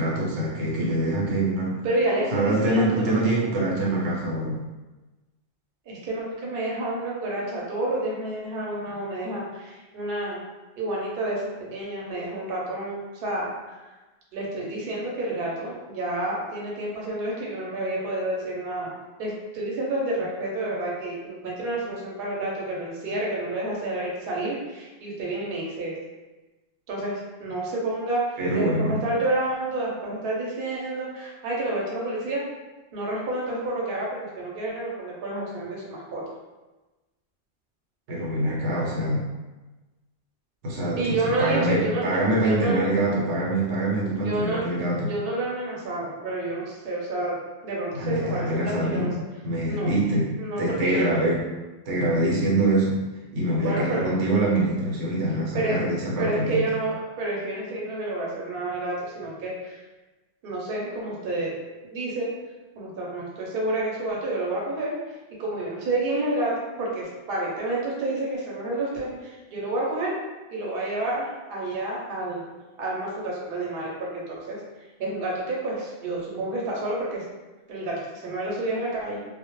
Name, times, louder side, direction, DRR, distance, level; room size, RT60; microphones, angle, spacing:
voice 1, 0.0-1.8 2.3-4.6 28.4-29.0 38.1-39.3 40.6-45.1 47.9-49.1 49.4-50.3 50.6-51.5 51.9-53.0 53.3-56.7, right 1 dB, 90° right, -4 dB, 0.9 m, -24 dB
voice 2, 1.8-3.2 5.9-10.4 10.8-13.9 14.3-18.9 19.2-26.0 26.9-32.4 32.9-34.1 34.4-36.2 40.9-42.8 44.2-44.6 45.0-47.4 47.6-49.1 49.7-49.9 50.4-51.1 53.5-54.1 55.5-55.8 56.2-59.8 60.4-61.5 61.9-62.3 62.8-64.9 65.4-70.1 70.5-72.5 72.8-74.6 75.0-77.2 77.7-79.2, right 2 dB, 65° right, -4 dB, 0.8 m, -29 dB
2.1 x 2.0 x 2.9 m, 1.2 s
omnidirectional pair, 1.1 m